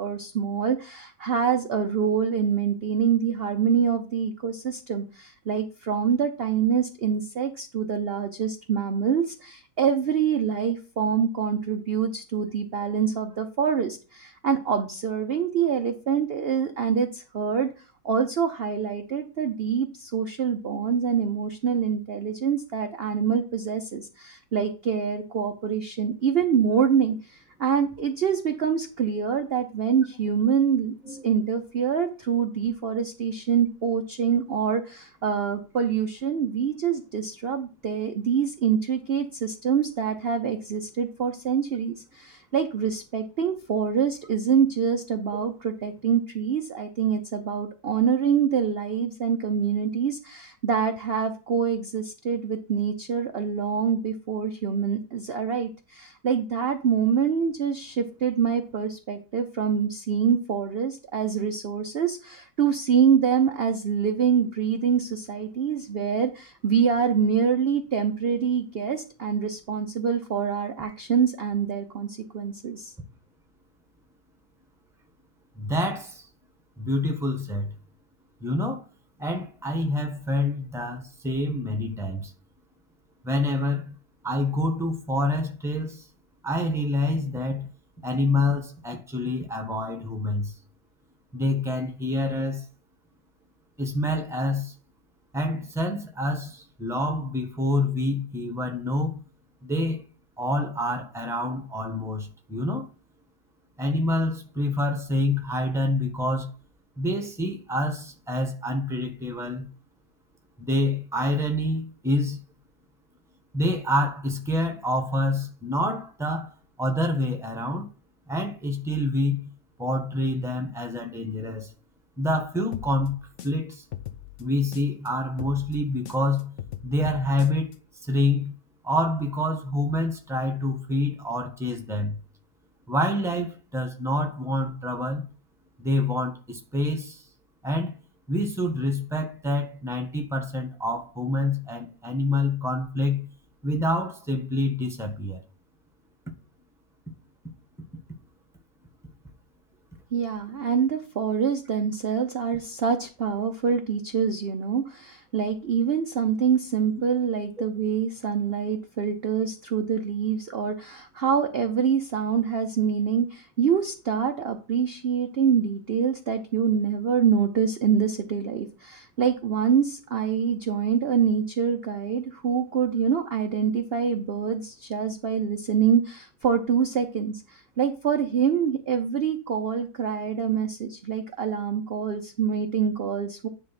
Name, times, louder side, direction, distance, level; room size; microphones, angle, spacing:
voice 1, 0.0-17.7 18.0-72.9 150.1-183.5, right 7 dB, 50° right, 0.7 m, -25 dB
voice 2, 75.6-76.2 76.8-77.7 78.4-78.8 79.2-82.3 83.2-84.0 84.2-86.0 86.4-87.7 88.0-90.5 91.3-92.6 93.8-94.7 95.3-99.2 99.6-100.0 100.4-102.9 103.8-106.5 107.0-109.7 110.6-112.4 113.5-116.5 116.8-117.9 118.3-119.5 119.8-121.7 122.2-123.2 123.4-123.8 124.4-126.5 126.8-127.7 128.0-128.5 128.8-132.2 132.9-135.3 135.8-137.2 137.6-138.0 138.3-143.3 143.6-145.4 157.6-157.7, left 1 dB, ahead, 1.1 m, -27 dB
sound 1, 122.7-125.1 125.4-127.7, left 12 dB, 60° left, 0.8 m, -39 dB
10.0 x 3.4 x 5.8 m
omnidirectional pair, 1.9 m